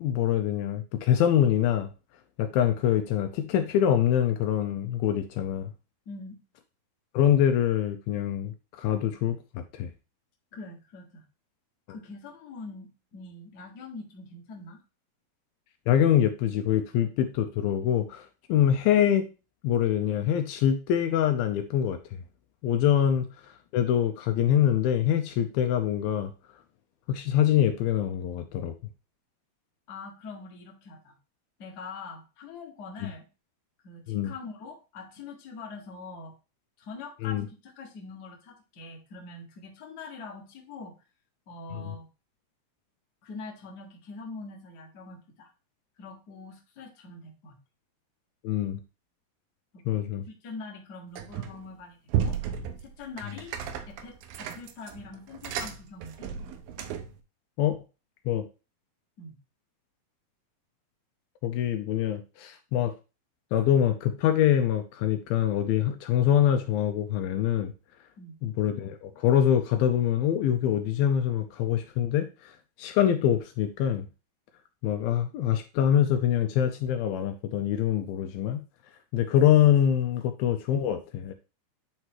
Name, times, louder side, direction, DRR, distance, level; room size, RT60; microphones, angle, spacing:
voice 1, 0.0-1.9 2.4-5.7 7.1-9.9 15.9-19.3 19.6-22.0 22.6-23.3 23.7-26.3 27.1-28.7 33.0-33.1 34.1-34.3 37.2-37.5 48.4-48.8 49.9-50.2 57.6-57.8 58.3-58.5 61.4-62.9 63.5-67.7 68.4-74.1 74.8-78.6 79.1-81.3, left 10 dB, 80° left, 7 dB, 2.4 m, -24 dB
voice 2, 6.0-6.4 10.5-11.3 11.9-14.8 29.9-31.2 31.6-33.2 33.8-36.3 36.8-40.9 41.5-42.1 43.2-45.5 46.0-47.6 49.7-52.4 52.8-53.5 53.9-56.3 59.2-59.4 68.2-68.4, left 3 dB, 40° left, 0 dB, 1.4 m, -43 dB
sound 1, 51.2-51.7 52.1-57.2, right 8 dB, 80° right, 2.3 m, -34 dB
9.7 x 4.5 x 3.0 m, 0.30 s
omnidirectional pair, 4.5 m